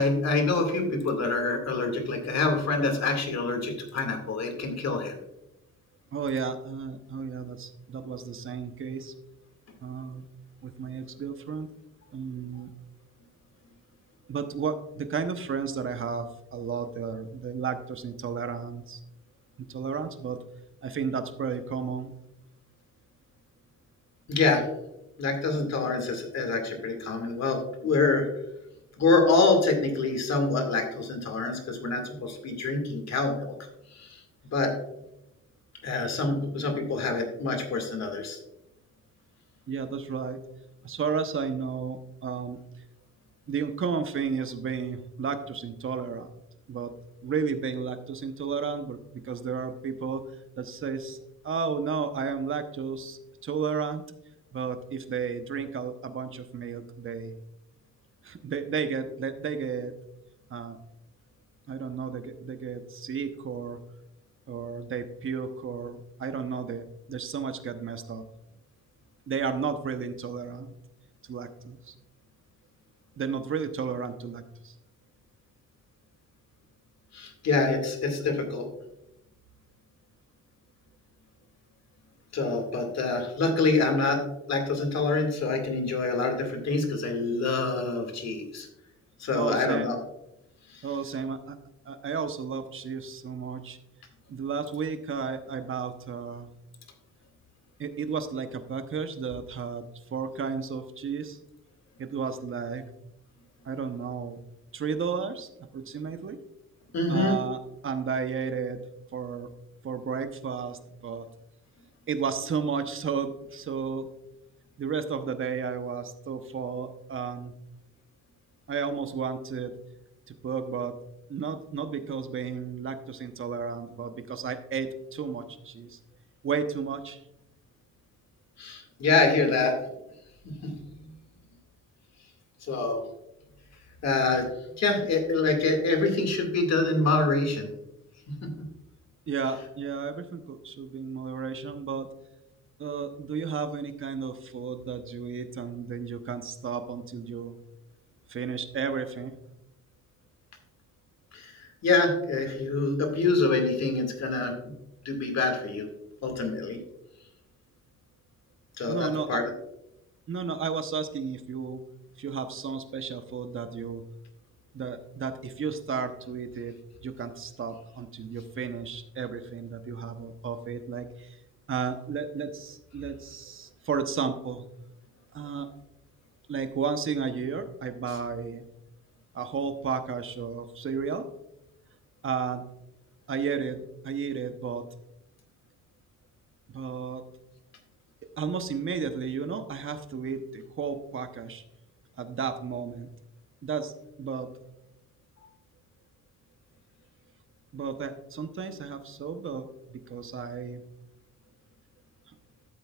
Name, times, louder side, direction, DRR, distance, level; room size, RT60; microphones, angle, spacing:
voice 1, 0.0-5.2 24.3-24.6 25.2-28.3 29.0-33.5 34.0-34.2 34.5-34.7 35.8-38.4 77.1-78.6 82.3-84.2 84.5-88.7 89.2-90.0 90.7-90.8 106.9-107.3 128.6-129.8 130.4-130.7 131.0-131.1 132.7-133.0 134.0-134.5 134.8-137.7 138.3-138.5 151.3-154.7 155.0-155.9 156.2-156.8 158.8-159.5, left 3 dB, 60° left, 4 dB, 2.1 m, -26 dB
voice 2, 6.1-9.1 9.8-10.2 10.6-11.7 12.1-12.7 14.3-19.0 19.6-20.4 20.8-22.1 39.7-40.4 40.8-42.6 43.5-46.3 46.7-46.9 47.2-50.2 50.6-51.2 51.4-54.0 54.5-57.3 58.2-59.9 60.5-60.8 61.7-63.8 64.5-68.2 69.3-70.7 71.3-71.9 73.2-74.7 89.3-89.9 90.8-91.6 91.8-93.8 94.3-96.5 97.8-99.8 100.1-101.4 102.0-102.9 103.6-104.4 104.7-106.4 107.1-108.8 109.1-109.5 109.8-111.3 112.1-114.1 114.8-117.5 118.7-119.7 120.3-120.9 121.3-126.0 126.4-127.2 139.3-142.1 142.8-147.6 148.3-149.4 158.9-159.4 160.3-161.8 162.2-164.0 164.7-166.7 167.0-171.4 171.7-174.6 175.3-175.7 176.5-178.6 179.3-181.3 182.2-182.6 183.3-184.8 186.7-187.2 188.4-191.6 192.2-193.1 193.6-193.9 194.2-194.5 197.7-200.8, right 6 dB, 45° right, 9 dB, 0.9 m, -33 dB
13.0 x 7.9 x 2.4 m, 0.86 s
cardioid pair, 90°, 30 cm